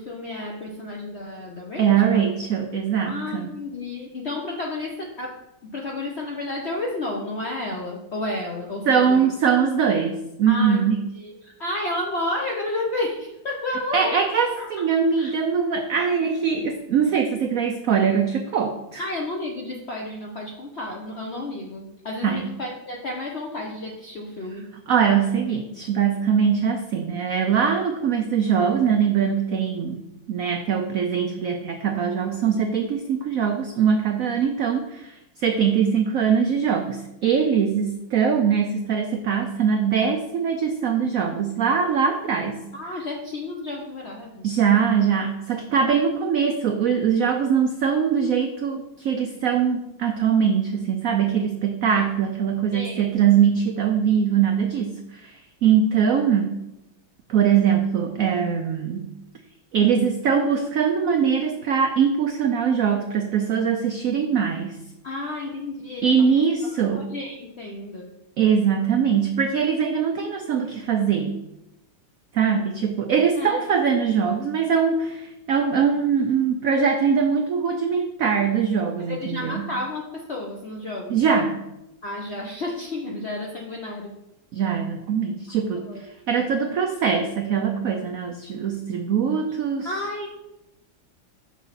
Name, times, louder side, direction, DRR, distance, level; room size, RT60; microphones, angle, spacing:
voice 1, 0.0-1.9 2.1-2.3 3.0-9.3 10.5-10.8 11.1-14.2 14.6-14.7 15.2-15.3 16.0-16.1 19.0-24.7 42.7-44.5 52.7-53.1 65.0-66.4 66.9-68.1 73.4-73.6 79.0-81.2 82.0-84.1 85.7-86.0 89.8-90.3, left 2 dB, 65° left, -1 dB, 0.6 m, -31 dB
voice 2, 1.8-3.5 8.9-11.0 13.9-19.0 22.2-22.5 24.9-30.0 30.3-42.6 44.4-56.6 57.3-59.1 59.7-64.8 66.0-67.1 68.4-71.4 72.3-79.7 81.1-81.6 84.5-89.9, right 7 dB, 85° right, 4 dB, 0.7 m, -22 dB
6.2 x 5.6 x 4.0 m, 0.88 s
omnidirectional pair, 2.1 m